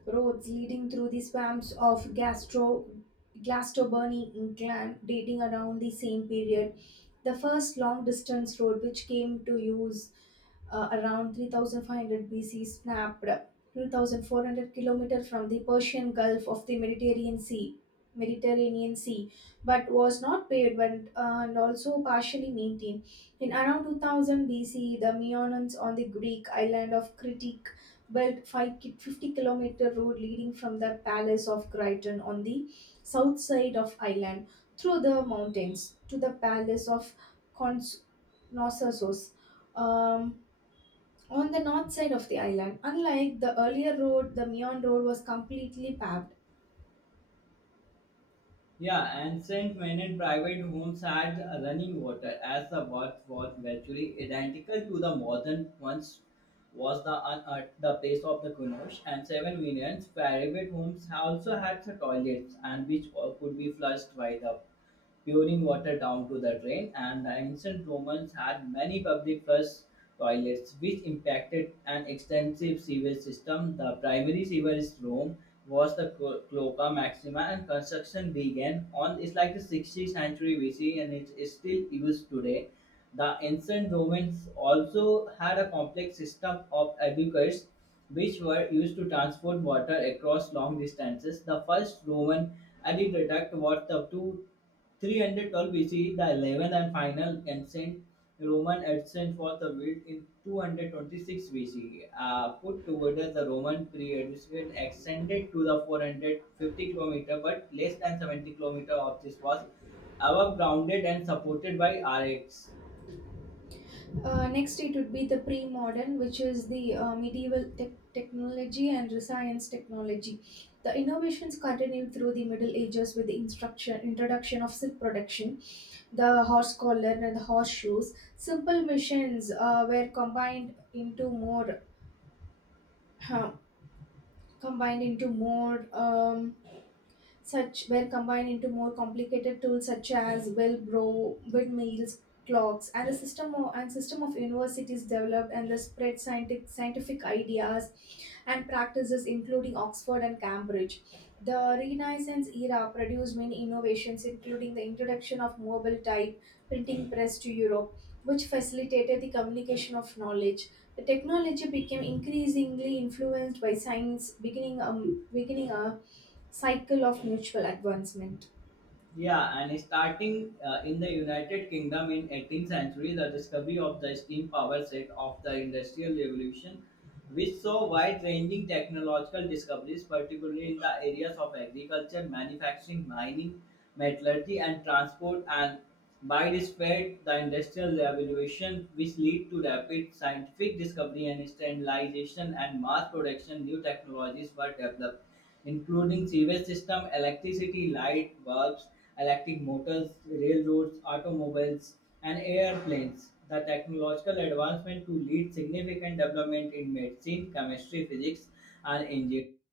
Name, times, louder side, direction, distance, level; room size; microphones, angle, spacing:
voice 1, 0.0-3.0 3.3-10.0 10.7-13.4 13.7-17.7 18.1-34.4 34.8-37.3 37.5-38.0 38.5-39.3 39.7-40.3 41.3-46.3 110.0-110.2 112.8-131.7 133.2-133.5 134.6-136.8 137.5-142.1 142.5-156.3 156.7-157.8 158.2-160.5 161.1-166.2 166.5-168.4 180.8-180.9, equal, 30° right, 1.5 m, -31 dB
voice 2, 48.8-56.1 56.7-64.6 65.3-69.8 70.2-75.3 75.6-82.6 83.1-87.6 88.1-94.4 95.0-98.0 98.4-109.7 110.2-112.6 169.1-176.9 177.3-183.5 184.0-185.8 186.2-195.2 195.6-198.8 199.2-201.9 202.2-209.4, right 1 dB, 20° left, 1.4 m, -31 dB
4.3 x 2.7 x 2.5 m
head